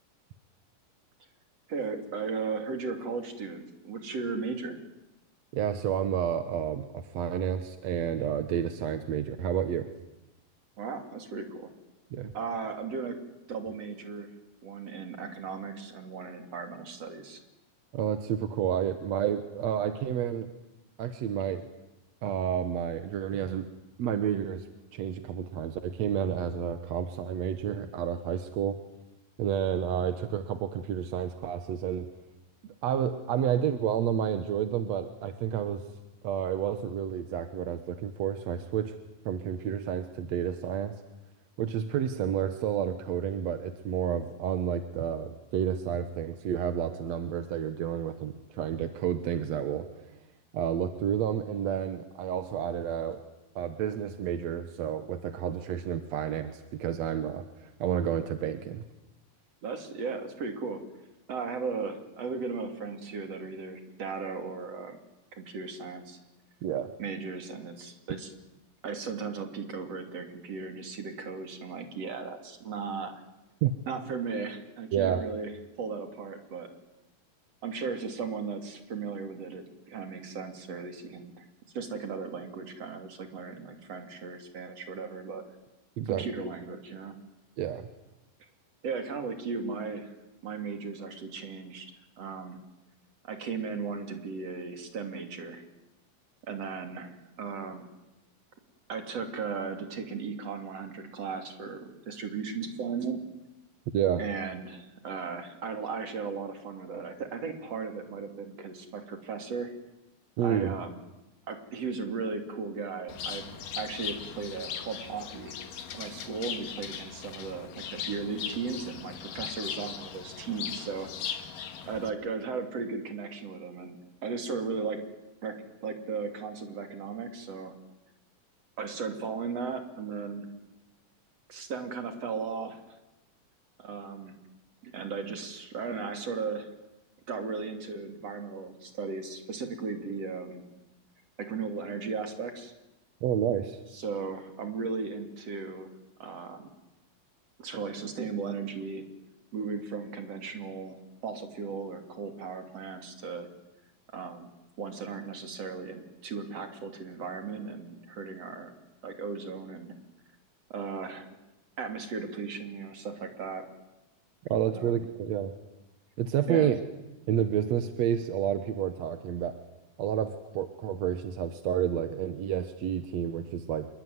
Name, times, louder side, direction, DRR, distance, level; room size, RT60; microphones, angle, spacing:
voice 1, 1.7-4.8 10.8-11.7 12.3-13.2 13.5-14.3 14.6-17.4 59.6-60.8 61.3-65.0 65.4-66.2 67.0-68.3 68.8-73.2 73.9-75.5 75.8-76.7 77.6-81.4 81.7-85.4 86.1-87.1 88.8-90.1 90.4-91.9 92.2-92.6 93.2-95.6 96.5-97.9 98.9-103.2 104.2-109.7 110.4-111.0 111.5-113.5 113.8-115.6 115.9-121.1 121.9-125.0 125.4-127.7 128.8-130.5 131.5-132.8 133.8-134.4 134.8-136.7 137.3-140.6 141.5-142.7 143.9-145.9 146.2-146.7 147.6-149.0 149.5-153.5 154.1-154.5 154.8-158.7 159.0-159.9 160.7-161.2 161.8-163.6 164.7-165.0 166.5-166.7, right 5 dB, 45° right, 5 dB, 3.9 m, -36 dB
voice 2, 5.5-9.9 12.1-12.3 17.9-20.5 21.0-21.7 22.2-23.7 24.0-24.7 24.9-28.8 29.4-32.1 32.8-35.9 36.2-39.0 39.3-41.0 41.6-50.1 50.5-53.2 53.6-58.8 66.6-66.9 73.6-73.7 74.9-75.2 86.0-86.2 87.6-87.9 103.9-104.2 110.4-110.7 143.2-143.8 164.5-165.5 166.2-166.8 167.3-169.5 170.0-173.9, right 9 dB, 60° right, 9 dB, 2.0 m, -30 dB
Bird, 113.1-122.1, left 8 dB, 70° left, 3.4 m, -39 dB
27.0 x 22.5 x 9.6 m, 0.96 s
omnidirectional pair, 4.1 m